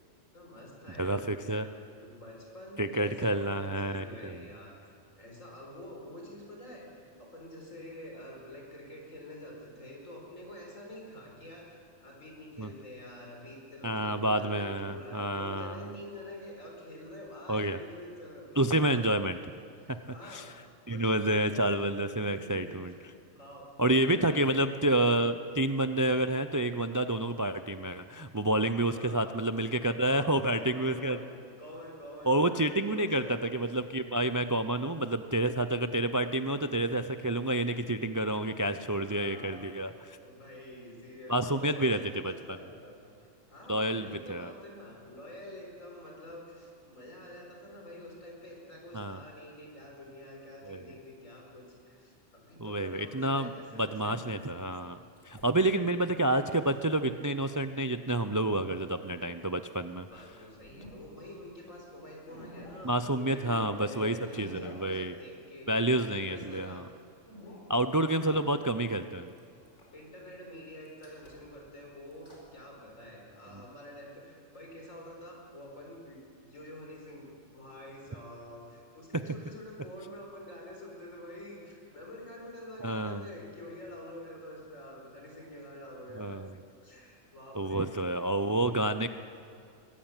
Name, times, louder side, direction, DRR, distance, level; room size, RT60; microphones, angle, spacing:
voice 1, 0.3-19.1 19.8-20.5 20.9-21.7 22.2-22.8 23.3-24.5 28.9-29.4 29.9-33.4 39.1-39.7 40.2-43.1 43.5-54.2 55.5-55.9 59.6-59.7 60.1-62.9 63.3-65.7 66.1-66.8 67.3-67.6 68.1-68.3 69.9-76.2 76.5-86.4 86.8-87.9, left 1 dB, 85° left, 0 dB, 4.9 m, -47 dB
voice 2, 1.0-1.7 2.8-4.4 12.6-12.7 13.8-16.0 17.5-17.8 18.6-19.4 19.9-20.5 20.9-22.9 23.8-31.2 32.3-40.2 41.3-42.6 43.7-44.5 48.9-49.2 50.6-50.9 52.6-55.0 55.2-60.1 62.8-65.1 65.7-66.9 67.7-69.3 82.8-83.3 86.2-86.5 87.5-89.1, right 1 dB, 30° right, 10 dB, 0.3 m, -29 dB
sound 1, 55.1-55.4 56.3-56.8 58.3-58.8 60.1-60.2 60.6-60.9 61.5-61.6 62.3-62.7 64.3-64.7 65.2-65.3 67.2-67.6 69.3-70.0 70.8-71.6 72.1-72.5, equal, 65° left, 4.9 m, -50 dB
22.5 x 14.5 x 9.0 m, 2.5 s
omnidirectional pair, 1.3 m